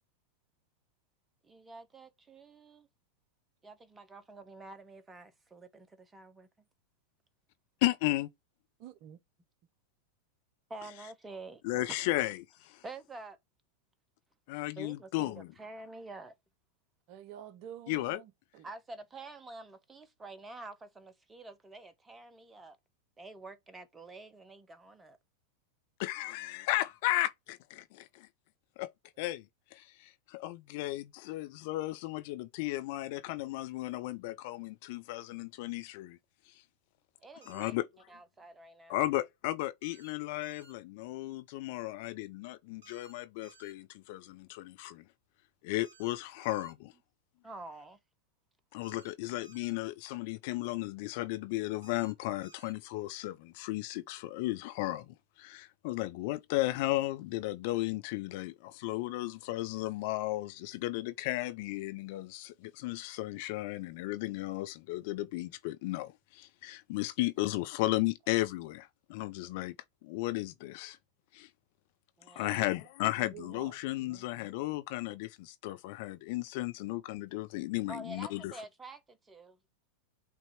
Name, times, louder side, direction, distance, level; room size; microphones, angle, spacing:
voice 1, 1.4-2.9 3.6-6.5 10.7-11.6 11.9-12.0 12.8-13.4 14.8-16.3 18.6-22.8 23.2-25.2 37.2-37.8 38.1-39.0 47.4-48.0 72.2-72.7 77.9-79.6, right 2 dB, 15° right, 1.1 m, -48 dB
voice 2, 7.8-8.3 11.6-12.8 14.5-15.5 17.9-18.2 26.0-28.3 28.8-28.9 29.2-29.5 29.7-36.2 37.5-37.9 38.9-45.0 45.6-46.9 48.7-69.7 70.0-71.0 71.3-71.5 72.3-78.5, left 17 dB, 50° left, 0.5 m, -35 dB
voice 3, 8.8-9.2 17.1-18.6 73.2-73.7 74.0-74.2, right 10 dB, 45° right, 0.6 m, -49 dB
sound 1, 37.4-37.7 39.8-40.1 40.4-40.7 42.8-43.1 43.4-43.7 45.8-46.1 46.4-46.7 48.8-49.1 49.4-49.7 51.8-52.1 52.4-52.7, right 3 dB, 60° right, 2.8 m, -58 dB
8.2 x 2.9 x 4.3 m
figure-of-eight pair, 90°, 0 cm